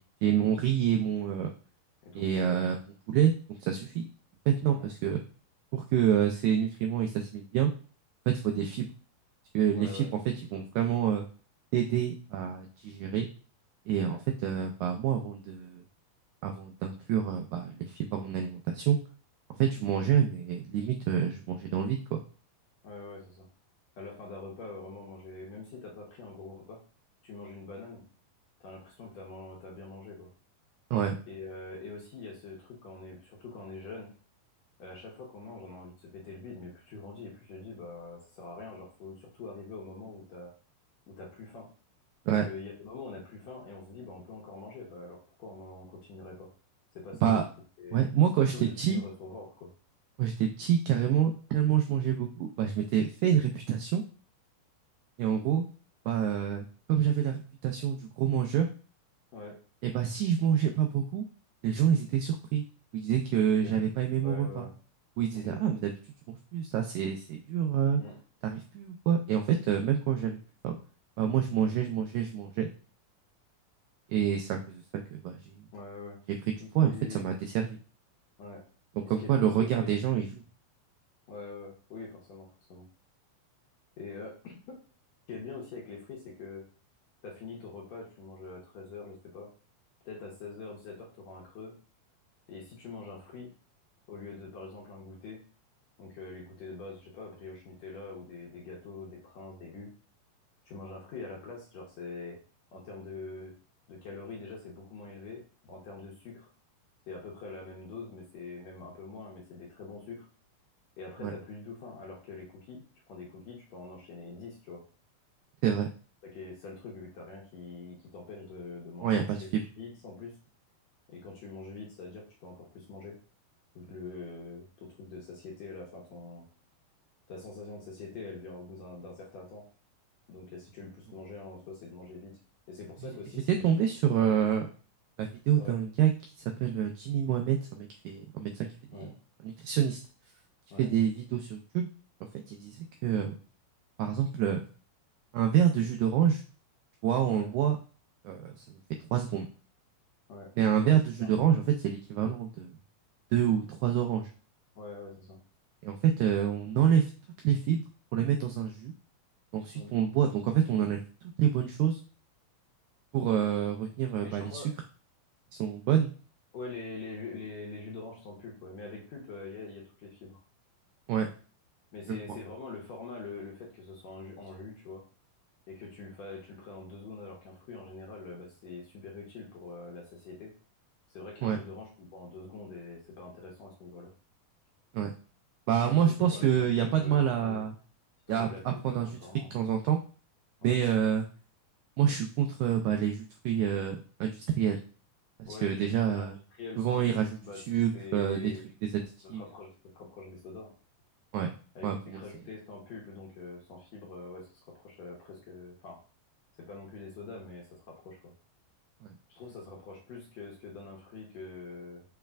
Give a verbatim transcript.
et mon riz et mon, heu et heu, mon poulet, donc ça suffit. En fait, non, parce que pour que, heu, ces nutriments, ils s'assimilent bien, en fait, il faut des fibres. Parce que les Ouais, ouais. fibres, en fait, ils vont vraiment, heu, t'aider à digérer et en fait, heu, bah, moi, avant de avant d'inclure, heu, bah, les fibres dans mon alimentation, en fait, je mangeais, mais limite, heu, je mangeais dans le vide, quoi. Ouais, ouais, c'est ça. À la fin d'un repas, euh, vraiment manger, même si t'as pas pris un gros repas, tu manges une banane, t'as l'impression que t'as man- t'as bien mangé, quoi. Ouais, Et, euh, et aussi, il y a ce truc quand on est, surtout quand on est jeune, euh, à chaque fois qu'on mange, on a envie de se péter le bide, mais plus tu grandis et plus tu te dis, bah, ça sert à rien. Genre, faut surtout arriver au moment où t'as, où t'as plus faim. Parce ouais. qu'il y a des moments où on a plus faim et on se dit, bah, on peut encore manger. Bah, alors pourquoi on n'en continuerait pas? C'est pas ça le Bah, truc. Et ouais, moi, quand c'est j'étais cool aussi de petit notre ventre, quoi. quand j'étais petit, carrément, tellement je mangeais beaucoup, bah, je m'étais fait une réputation et en gros, bah, heu, comme j'avais la réputation du gros mangeur Ouais, et bah, si je mangeais pas beaucoup, les gens, ils étaient surpris. Ils disaient que ok. j'avais pas aimé mon Ouais, ouais, repas. Ou ils disaient: ouais. «Ah, mais d'habitude, tu manges plus, ça, c'est c'est dur, heu, Mm. tu plus ou quoi?» Et en fait, heu, même quand j'avais plus faim, bah, moi, je mangeais, je mangeais, je mangeais et c'est à cause de ça que, bah, j'ai Ouais, ouais. j'ai pris du Ce poids et en fait, ça qui... m'a desservi. Ouais. Donc Et ce comme qui est quoi, le fou, c'est regard des que... gens, il joue. Ouais, ouais, ouais. Oui, forcément, forcément. Et euh, ce qui est bien aussi avec les fruits, c'est que t'as fini ton repas, tu manges à treize heures, je sais pas. Peut-être à seize heures, dix-sept heures, t'auras un creux. Et si tu manges un fruit, au lieu de par exemple un goûter, donc euh, les goûters de base, je sais pas, brioche Nutella ou des, des gâteaux, des princes, des lus, tu manges un fruit à la place, genre c'est en termes de, de calories déjà c'est beaucoup moins élevé, en termes de sucre c'est à peu près la même dose, mais c'est même un peu moins, mais c'est des très bons sucres. Et après Ouais, t'as plus du tout faim, alors que les cookies, tu prends des cookies, tu peux en enchaîner dix, tu vois. c'est vrai. C'est ça qui est ça le truc, vu que t'as rien qui, qui t'empêche de, de Ouais, il y a manger, pas de c'est fibre. vite en plus. Et quand tu manges vite, ça veut dire que tu peux encore plus manger. Donc le, ton truc de satiété, là, enfin ton, ta sensation de satiété, elle vient au bout d'un d'un certain temps. Donc euh, si tu veux plus manger, en soi, c'est de manger vite. Et c'est pour ça J'ai qu'aussi, c'est... J'étais tombé sur, heu, la vidéo Ouais, d'un gars qui s'appelle, heu, Jimmy Mohamed, c'est un mec qui fait un médecin qui fait des ouais, un nutritionniste, qui fait ouais, des vidéos sur YouTube. En fait, il disait que, heu, par exemple, heu, un verre de jus d'orange, tu vois, on le boit, heu, ça nous fait trois secondes. ouais, Et un verre de jus d'orange, en fait, c'est l'équivalent de deux ou trois oranges. ouais, ouais, c'est ça. Et en fait, heu, on enlève toutes les fibres pour les mettre dans un jus. Ensuite, Mm. on le boit. Donc en fait, on enlève toutes les bonnes choses pour, heu, retenir, heu, Mais bah, je les crois, sucres qui sont bonnes. ouais, les, les, jus- les, les jus d'orange sans pulpe, ouais. Mais avec pulpe, il y a, y a toutes les fibres. Ouais, Mais je c'est crois. c'est vraiment le format, le, le fait que ce soit un jus, en jus, tu vois. Et que tu le, fa- tu le prennes en deux secondes, alors qu'un fruit, en général, euh, bah, c'est super utile pour euh, la satiété. C'est vrai qu'un Ouais, jus d'orange, tu le bois en deux secondes et c'est pas intéressant à ce niveau-là. ouais. Bah, Et moi, je aussi, pense par qu'il y exemple, a pas de mal euh, ouais, à il y a c'est de la à pulpe, prendre un jus de fruits de vraiment. temps en temps. Ouais, Mais, heu, moi, je suis contre, heu, bah, les jus de fruits, heu, industriels. Parce que ouais, les jus de déjà, fruits heu, industriels, souvent, ils c'est rajoutent du bah, sucre, heu, des c'est trucs, des ça se additifs. rapproche, ça se rapproche des sodas, hein. Ouais, Avec ouais, du pour sucre moi, c'est ajouté, c'est en pulpe, donc euh, sans fibre, euh, ouais, ça se rapproche euh, presque. Enfin, c'est pas non plus des sodas, mais ça se rapproche, quoi. ouais. Je trouve que ça se rapproche plus que ce que donne un fruit que.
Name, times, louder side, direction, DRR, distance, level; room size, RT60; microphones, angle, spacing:
voice 1, 0.2-1.5 2.1-2.8 3.1-3.3 3.6-4.0 4.5-5.2 5.7-7.7 8.3-8.9 9.5-10.1 10.5-11.3 11.7-13.3 13.9-15.8 16.4-19.0 19.5-22.2 30.9-31.2 42.3-42.5 47.2-47.4 47.9-49.0 50.2-54.0 55.2-55.7 56.1-58.7 59.8-61.2 61.6-62.6 62.9-64.7 65.2-65.9 66.3-68.0 68.4-70.4 70.6-70.8 71.2-72.7 74.1-75.6 76.7-77.8 79.1-80.3 111.2-111.3 115.6-115.9 119.0-119.4 133.6-134.7 135.2-136.1 136.4-139.1 139.4-140.0 140.8-141.9 142.5-143.3 144.0-144.6 145.3-146.4 147.0-147.8 148.2-148.8 149.1-149.5 150.6-152.8 153.3-154.3 155.8-157.1 157.4-158.9 159.5-161.0 161.4-162.0 163.1-164.6 165.6-166.1 171.1-171.3 181.4-181.6 184.9-185.1 185.7-187.7 188.3-189.1 189.5-190.0 190.6-191.3 192.0-194.8 195.4-196.3 196.8-197.4 197.7-198.5 198.8-199.0 199.3-199.4 201.3-201.5 201.8-202.2 209.0-209.1, right 9 dB, 90° right, 4 dB, 1.7 m, -27 dB
voice 2, 2.0-2.6 4.7-4.9 9.7-10.1 14.0-14.2 22.8-23.5 24.0-26.8 27.2-28.0 28.6-30.3 31.3-34.1 34.8-40.5 41.1-41.7 42.4-46.5 46.9-47.4 47.8-48.1 48.5-49.7 59.3-59.6 63.5-63.8 64.2-64.7 65.3-65.6 68.0-68.1 75.7-76.2 76.6-77.3 78.4-78.6 79.0-79.9 81.3-82.9 84.0-84.7 85.3-86.6 87.2-89.5 90.0-91.7 92.5-93.5 94.1-95.4 96.0-99.9 100.7-102.4 102.7-103.5 103.9-106.5 107.1-110.3 111.0-112.8 113.1-114.8 116.2-120.4 121.1-123.2 123.8-126.5 127.3-129.7 130.3-132.3 132.7-133.9 134.2-134.4 135.6-135.8 138.9-139.1 140.7-140.9 147.3-147.5 150.3-150.5 150.8-151.3 154.8-155.4 159.7-159.9 164.2-164.7 166.5-170.4 171.9-175.0 175.7-180.5 181.1-184.1 185.8-187.6 188.3-189.5 190.6-190.8 195.5-197.6 197.9-198.6 199.2-200.7 201.8-204.5 204.8-206.0 206.7-208.3 209.3-212.0, left 3 dB, 65° left, -2 dB, 1.9 m, -44 dB
6.9 x 3.3 x 2.4 m, 0.38 s
omnidirectional pair, 4.0 m